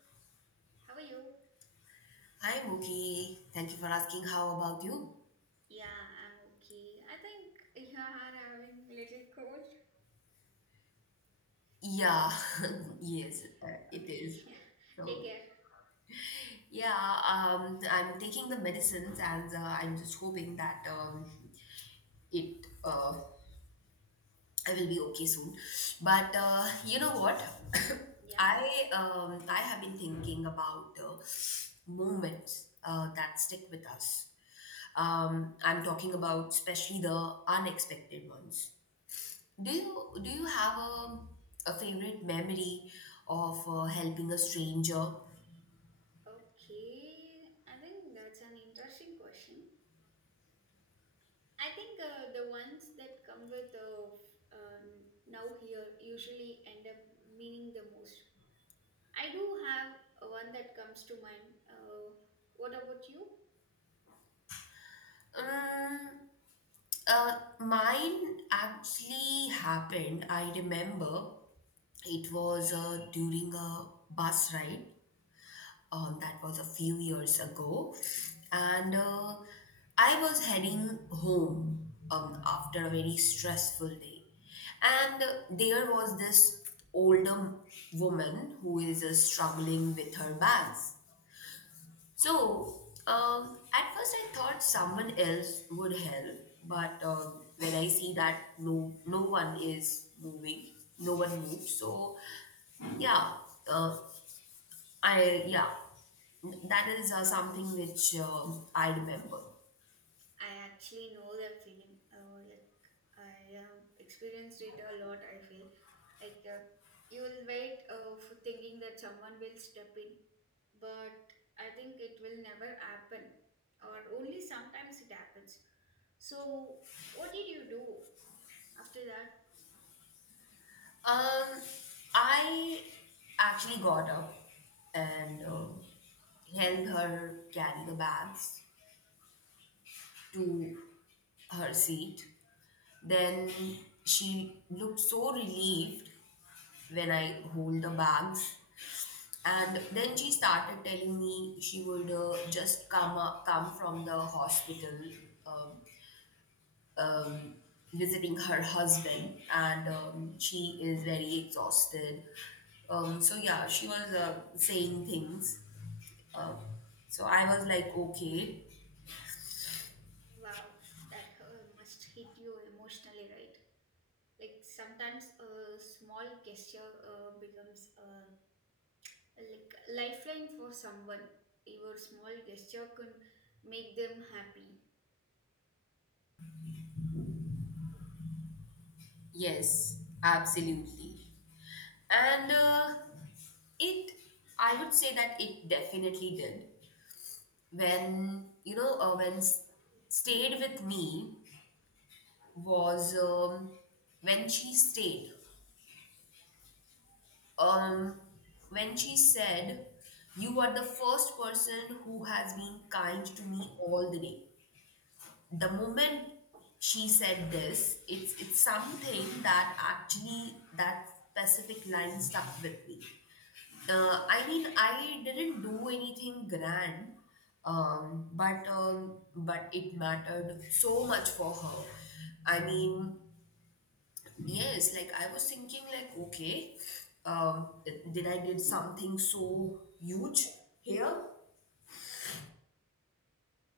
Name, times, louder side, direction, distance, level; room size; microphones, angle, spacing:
voice 1, 0.8-1.3 5.7-7.5 7.7-9.8 13.2-13.5 13.9-15.6 28.2-28.5 46.2-49.7 51.6-54.1 54.5-58.2 59.1-62.1 62.6-63.3 110.4-112.6 113.1-115.9 116.2-116.6 117.1-120.1 120.7-121.1 121.6-123.3 123.8-125.6 126.2-126.8 127.1-128.0 128.7-129.3 136.2-136.5 170.4-173.5 174.4-178.3 179.0-181.3 181.7-184.7 187.9-188.0 199.8-200.0 206.4-206.5 207.1-207.4 213.6-213.9 216.5-216.7 240.4-240.5, right 3 dB, 30° right, 1.6 m, -47 dB
voice 2, 2.4-5.1 11.8-14.4 15.0-15.2 16.1-22.0 22.3-22.5 22.8-23.2 24.6-28.1 28.4-34.2 34.5-38.7 39.1-41.3 41.6-45.2 64.5-66.2 66.9-71.3 72.0-74.8 75.4-79.6 80.0-84.2 84.5-86.5 86.9-90.9 91.3-91.6 92.2-92.8 93.1-100.7 101.0-102.5 102.8-104.0 105.0-105.8 106.4-109.5 127.0-127.2 128.5-128.6 130.7-134.4 134.9-135.9 136.5-138.6 139.9-140.8 141.5-142.3 143.0-146.0 146.5-156.2 157.0-157.5 157.9-162.6 162.9-166.8 167.1-168.6 169.1-169.9 186.4-188.6 189.0-189.1 189.3-191.2 191.6-193.3 193.8-194.3 194.6-196.7 197.2-197.4 197.7-199.5 200.2-201.6 202.4-203.7 204.2-205.3 205.9-206.1 207.6-208.3 208.7-214.4 215.2-216.3 216.8-221.1 221.4-227.1 227.6-233.2 234.4-240.5 240.9-241.3 241.9-242.5, left 3 dB, 60° left, 1.0 m, -33 dB
11.0 x 5.2 x 5.1 m
head